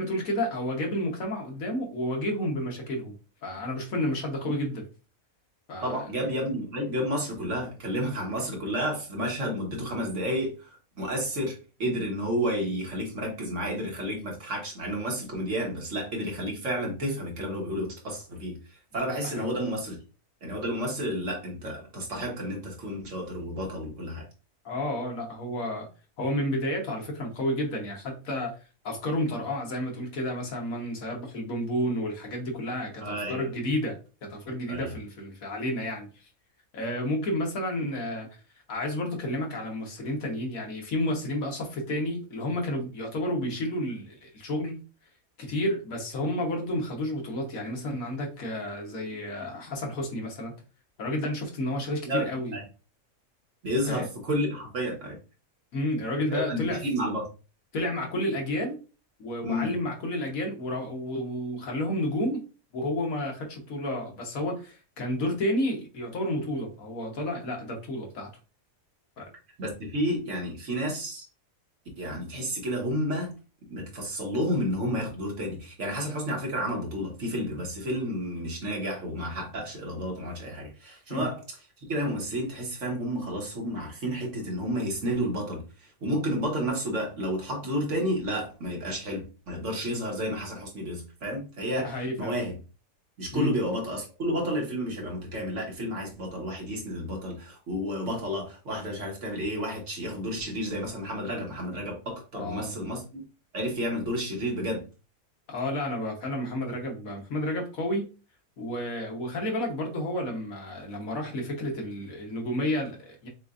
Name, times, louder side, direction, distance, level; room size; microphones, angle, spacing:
voice 1, 0.0-3.1 3.4-4.8 5.7-6.1 19.2-19.5 24.6-25.9 26.2-28.5 28.8-36.3 36.7-38.3 38.7-44.8 45.4-50.5 51.0-52.6 53.9-54.1 55.7-56.8 57.7-58.8 59.2-62.4 62.7-68.3 69.2-69.3 81.1-81.3 91.8-92.3 93.3-93.5 102.3-102.7 105.5-108.1 108.6-113.3, left 1 dB, 75° left, 1.6 m, -31 dB
voice 2, 5.8-10.7 10.9-20.0 20.4-24.2 33.0-33.5 34.7-34.9 52.1-52.6 53.6-55.2 56.3-57.3 59.4-59.7 69.6-71.2 72.0-73.3 73.7-81.4 81.9-91.9 92.2-92.6 93.2-103.2 103.5-104.8, equal, 55° right, 1.6 m, -31 dB
6.8 x 2.5 x 2.5 m
omnidirectional pair, 1.5 m